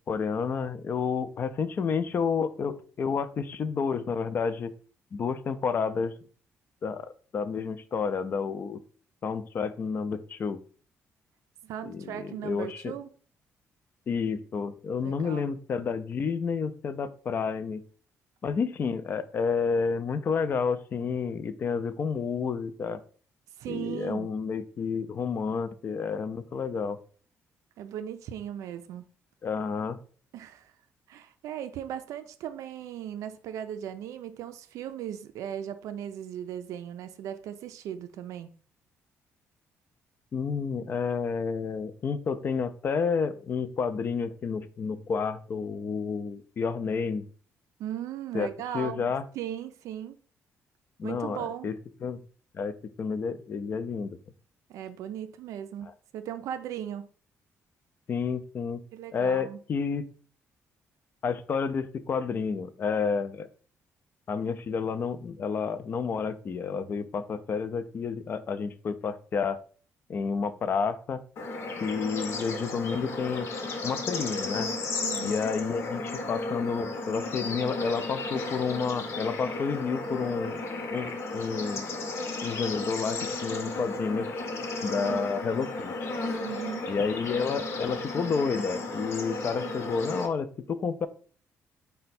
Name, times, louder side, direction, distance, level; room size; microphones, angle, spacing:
voice 1, 0.1-4.7 5.1-6.1 6.8-8.8 9.2-10.6 11.8-12.9 14.1-17.8 18.4-23.0 23.7-27.0 29.4-30.0 40.3-47.3 48.3-49.2 51.0-52.2 52.5-54.2 58.1-58.8 59.1-60.1 61.2-63.5 64.3-69.6 70.1-71.2 71.8-73.5 73.8-74.7 75.2-80.6 80.9-81.8 82.4-84.3 84.8-86.1 86.9-91.1, left 5 dB, 40° left, 0.3 m, -30 dB
voice 2, 11.6-13.1 15.0-15.4 23.6-24.3 27.8-29.0 30.3-30.7 31.1-38.5 47.8-50.2 51.0-51.7 54.7-57.1 58.9-59.6 75.0-75.3 85.0-85.2 86.4-86.9, right 10 dB, 85° right, 0.4 m, -37 dB
Bird / Insect / Frog, 71.4-90.3, left 2 dB, 55° left, 0.8 m, -34 dB
4.4 x 2.2 x 4.1 m
cardioid pair, 145°, 5 cm